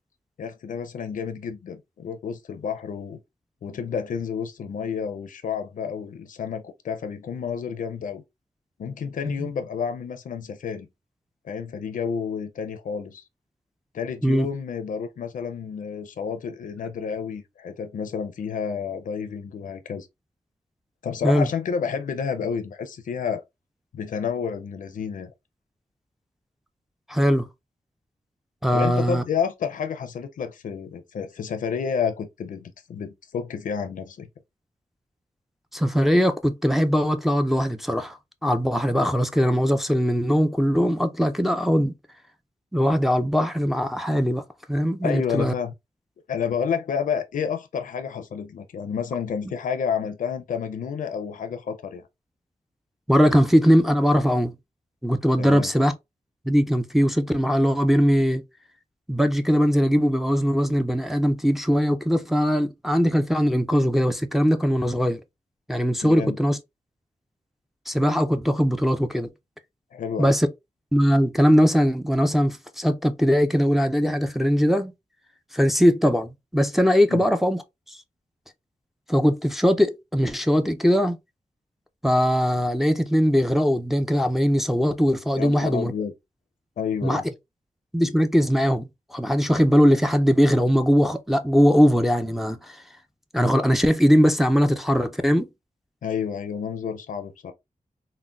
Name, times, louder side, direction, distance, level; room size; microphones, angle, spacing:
voice 1, 0.4-3.2 3.6-8.2 8.8-10.9 11.4-13.2 13.9-20.1 21.0-23.4 23.9-25.3 28.7-34.3 45.0-45.7 46.3-52.0 55.4-55.7 66.0-66.4 69.9-70.3 77.1-77.3 85.4-86.1 86.8-87.2 96.0-97.5, left 7 dB, 85° left, 0.4 m, -30 dB
voice 2, 27.1-27.5 28.6-29.2 35.7-41.9 42.7-44.4 44.7-45.5 53.1-54.5 55.0-55.9 56.5-58.4 59.1-65.2 65.7-66.6 67.9-69.3 70.2-70.5 70.9-74.9 75.5-77.6 79.1-81.2 82.0-85.9 87.0-87.2 87.9-92.8 93.3-95.5, equal, ahead, 0.4 m, -20 dB
3.6 x 2.1 x 2.2 m
wide cardioid pair, 80°, 13 cm